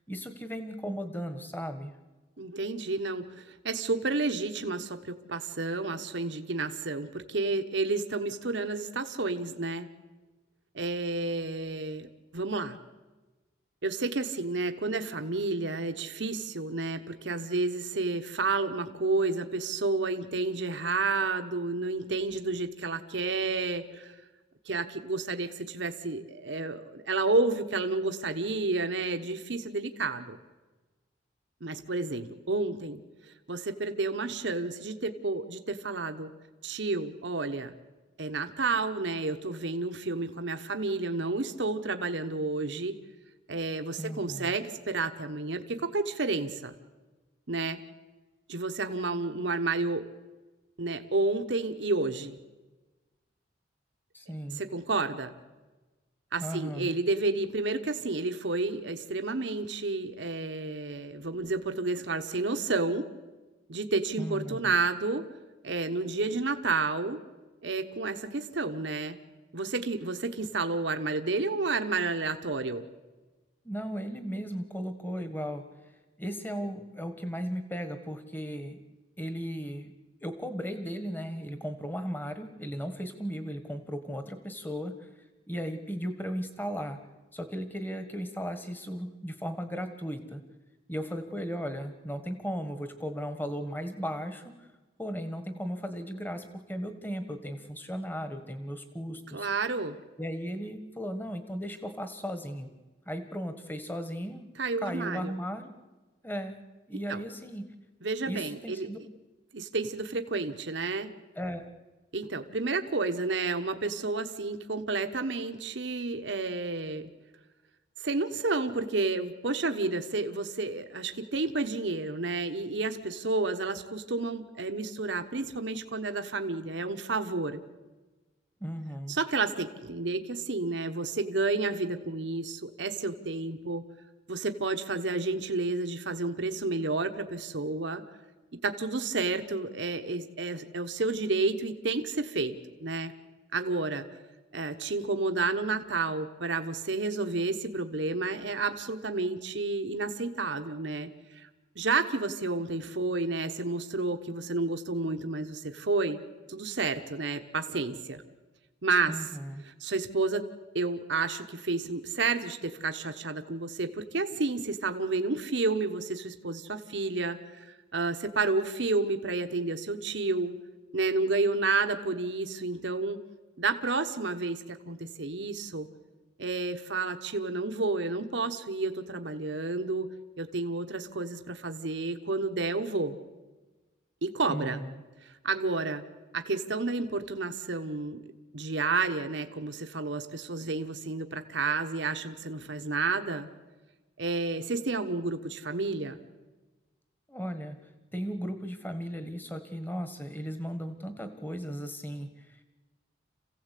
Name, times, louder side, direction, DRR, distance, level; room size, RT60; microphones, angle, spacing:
voice 1, 0.1-1.9 44.0-44.5 54.1-54.6 56.4-56.9 64.2-64.7 73.6-75.6 76.2-78.8 79.2-79.9 80.2-85.1 85.5-87.0 87.3-90.4 90.9-94.5 95.0-99.5 100.2-102.7 103.1-104.4 104.8-105.7 106.2-107.7 108.2-109.0 111.3-111.7 128.6-129.2 159.1-159.6 184.5-185.0 197.3-197.8 198.1-202.6, equal, 10° left, 8 dB, 1.5 m, -36 dB
voice 2, 2.4-9.9 10.7-12.8 13.8-24.1 24.7-30.4 31.6-33.0 33.5-36.3 36.6-37.7 38.2-43.0 43.5-46.7 47.5-47.8 48.5-50.0 50.8-52.4 54.5-55.3 56.3-63.1 63.7-65.2 65.6-67.2 67.6-69.2 69.5-72.8 99.3-100.0 104.6-105.4 107.1-107.2 108.0-108.9 109.5-111.1 112.1-117.1 118.0-127.6 129.1-133.8 134.3-138.0 138.5-143.1 143.5-144.1 144.5-151.5 151.7-156.2 156.5-158.2 158.8-159.2 159.7-160.5 160.7-170.6 170.9-173.2 173.6-175.9 176.4-180.1 180.4-183.1 184.2-184.8 185.2-186.1 186.3-188.2 188.5-193.5 194.2-196.2, right 3 dB, 70° right, 7 dB, 1.1 m, -30 dB
27.5 x 16.0 x 8.4 m, 1.2 s
head